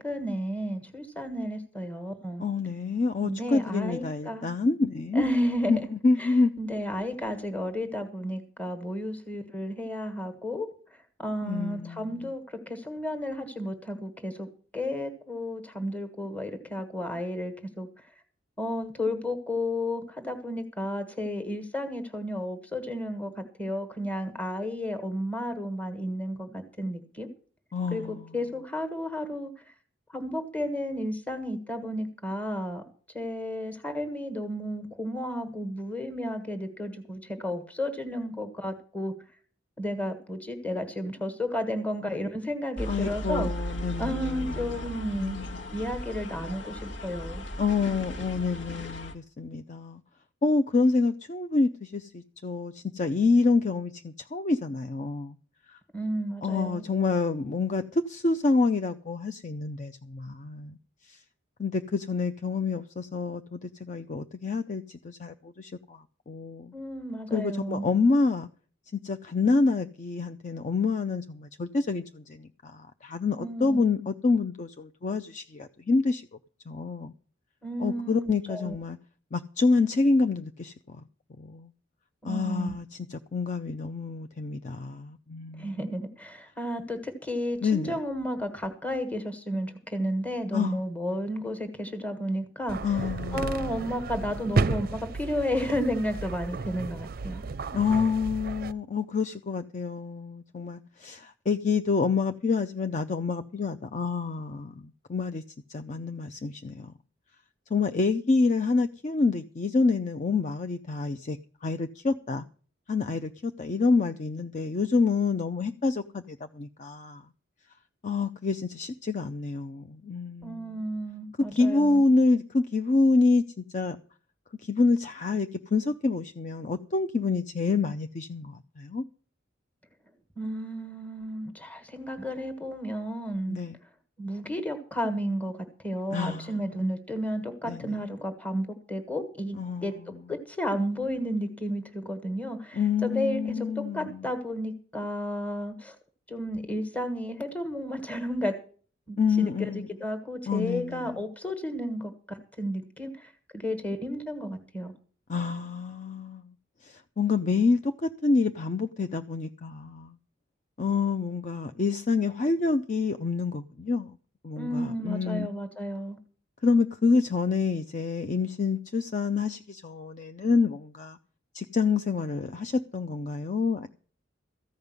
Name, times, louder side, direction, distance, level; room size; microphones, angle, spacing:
voice 1, 0.0-2.4 3.2-4.5 5.1-5.9 6.2-10.7 11.2-14.5 14.7-17.9 18.6-27.3 27.9-29.5 30.1-32.8 33.1-39.1 39.8-43.5 44.0-45.4 45.7-47.4 55.9-56.8 66.7-67.9 73.4-73.8 77.6-78.7 82.2-82.8 85.5-92.8 93.3-97.4 120.4-122.0 130.4-133.6 134.2-139.9 140.3-143.7 143.9-145.9 146.3-148.5 149.1-154.9 164.5-166.2, equal, 10° left, 1.5 m, -32 dB
voice 2, 2.4-5.2 5.7-6.5 11.4-12.3 27.7-28.3 42.8-44.9 45.2-45.8 47.6-50.0 50.4-55.4 55.7-55.8 56.4-60.8 61.1-61.2 61.6-66.7 67.3-68.5 68.9-76.2 76.7-77.1 77.8-79.0 79.3-81.0 81.4-81.7 82.2-85.7 87.6-88.0 90.5-90.8 92.8-93.7 97.7-105.4 105.7-106.9 107.7-112.4 112.9-117.2 118.0-120.8 121.5-124.0 124.6-129.0 133.5-133.8 136.1-136.6 137.6-137.9 139.6-139.9 142.7-144.3 149.2-149.8 150.5-151.2 155.3-156.5 156.8-160.1 160.8-164.1 164.4-165.5 166.6-171.2 171.5-173.9, left 4 dB, 40° left, 0.5 m, -27 dB
sound 1, 42.8-49.1, equal, 70° left, 1.7 m, -37 dB
sound 2, 92.7-98.7, right 3 dB, 50° right, 0.5 m, -32 dB
14.5 x 5.3 x 9.6 m
head